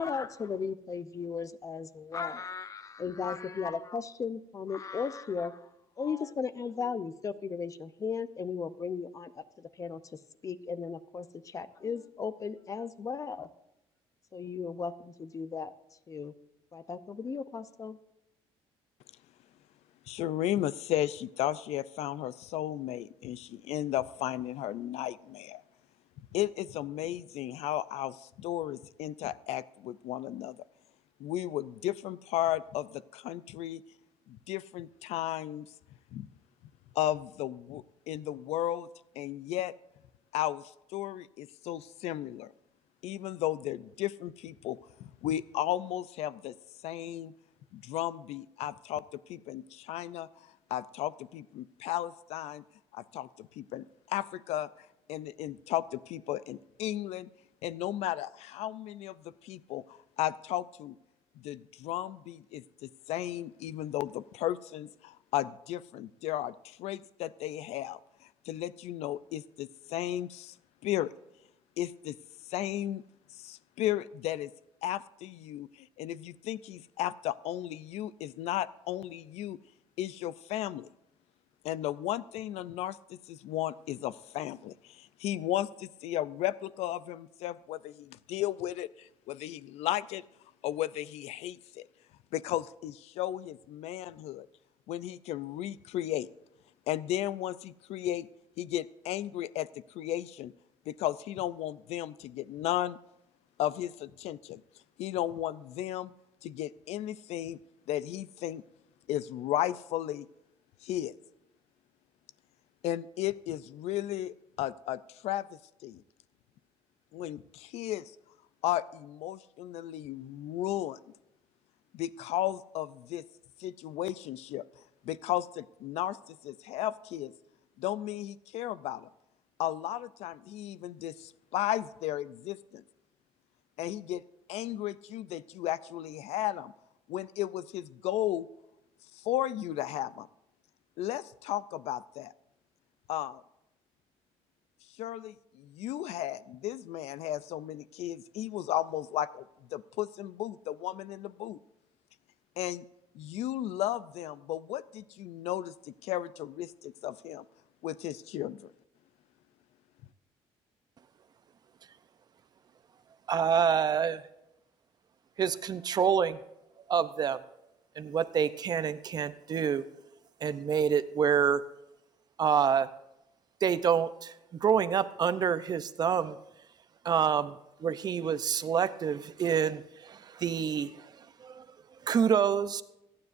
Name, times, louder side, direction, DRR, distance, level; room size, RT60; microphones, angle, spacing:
voice 1, 0.0-5.7 6.0-13.5 14.3-15.7 16.1-16.3 16.7-18.0, left 6 dB, 30° left, 13 dB, 0.7 m, -36 dB
voice 2, 20.1-25.6 26.3-30.6 31.2-33.8 34.3-35.7 36.1-36.3 36.9-38.9 39.2-39.7 40.3-42.5 43.0-46.5 46.8-47.3 47.7-50.3 50.7-52.6 52.9-57.3 57.6-61.0 61.4-68.0 68.5-70.5 70.8-71.1 71.8-72.2 72.5-73.0 73.3-74.5 74.8-79.6 80.0-80.9 81.6-90.2 90.6-91.9 92.3-94.5 94.9-96.3 96.9-98.3 98.6-100.5 100.9-103.0 103.6-104.6 105.0-106.1 106.4-107.6 107.9-108.6 109.1-110.3 110.8-111.1 112.8-116.0 117.1-118.2 118.6-121.0 121.9-123.2 123.6-124.6 125.0-127.3 127.8-129.1 129.6-132.8 133.8-134.2 134.5-136.7 137.1-138.5 139.1-140.3 141.0-142.3 143.1-143.4 145.0-149.4 149.7-151.6 152.6-152.8 153.1-157.4 157.8-158.6, left 13 dB, 85° left, 18 dB, 0.5 m, -34 dB
voice 3, 163.3-164.2 165.4-166.4 166.9-167.4 168.0-169.8 170.4-171.6 172.4-172.9 173.6-176.4 177.0-181.6 182.0-182.8, right 7 dB, 40° right, 13 dB, 0.6 m, -27 dB
26.5 x 9.6 x 2.6 m, 0.90 s
cardioid pair, 135°, 11 cm